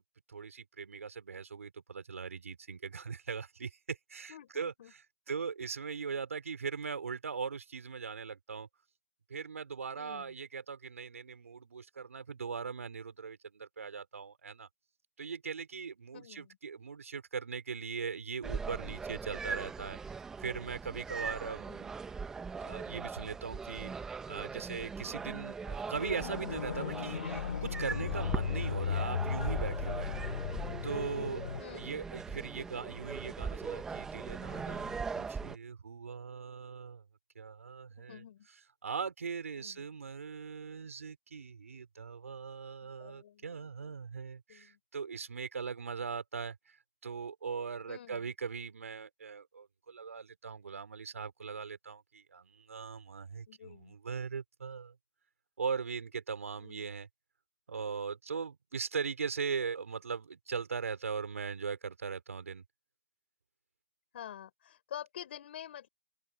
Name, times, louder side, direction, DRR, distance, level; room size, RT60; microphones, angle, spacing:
voice 1, 0.3-5.0 5.3-8.7 9.3-14.7 15.2-20.0 20.4-21.8 22.6-30.2 30.8-37.0 37.4-46.8 47.0-55.0 55.6-57.1 57.7-62.6, right 5 dB, 90° right, 5.5 m, -40 dB
voice 2, 4.3-4.9 10.0-10.2 16.1-16.6 21.7-21.9 31.6-32.1 38.0-38.5 39.6-39.7 42.8-43.4 44.5-44.8 47.8-48.2 53.5-53.9 56.6-56.8 64.1-65.9, left 10 dB, 50° left, 7.4 m, -48 dB
sound 1, 18.4-35.6, right 5 dB, 5° right, 1.2 m, -40 dB
sound 2, 26.0-31.6, left 7 dB, 70° left, 3.9 m, -36 dB
open air
hypercardioid pair, 160°, 7 cm